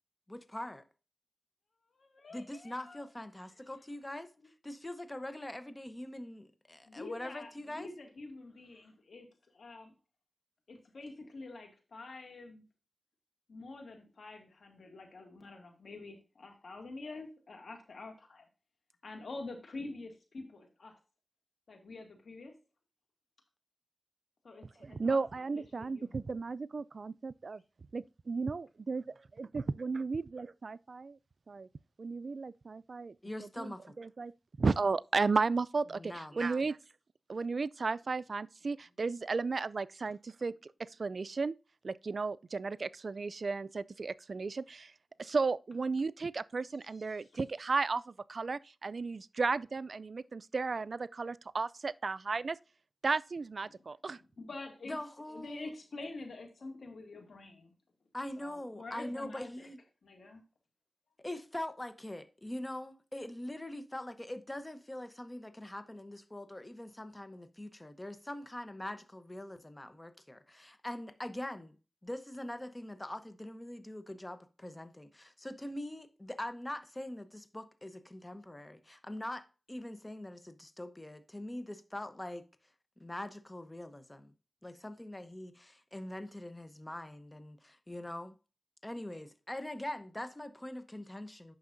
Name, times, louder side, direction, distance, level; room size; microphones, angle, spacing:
voice 1, 0.3-0.8 2.3-7.9 33.2-34.0 35.9-36.5 54.9-55.7 58.1-59.8 61.2-71.8 72.0-82.4 83.0-84.3 84.6-88.3 88.8-91.6, left 1 dB, 20° left, 0.9 m, -43 dB
voice 2, 1.9-3.1 6.8-9.3 9.5-9.9 10.7-12.6 13.5-18.5 19.0-21.0 21.7-22.5 24.4-25.2 25.5-26.2 40.0-40.1 46.8-47.4 53.6-53.8 54.2-55.0 55.3-57.7 58.4-59.7 60.0-60.4, left 3 dB, 80° left, 2.1 m, -47 dB
voice 3, 24.8-27.6 27.9-28.0 28.3-29.0 29.4-31.2 31.5-31.7 32.0-33.1 33.6-34.3 34.6-36.8 37.3-40.5 41.0-41.5 41.8-44.9 45.2-52.6 53.0-54.2, right 4 dB, 65° right, 0.3 m, -34 dB
9.4 x 6.3 x 2.6 m
wide cardioid pair, 65°, 0 cm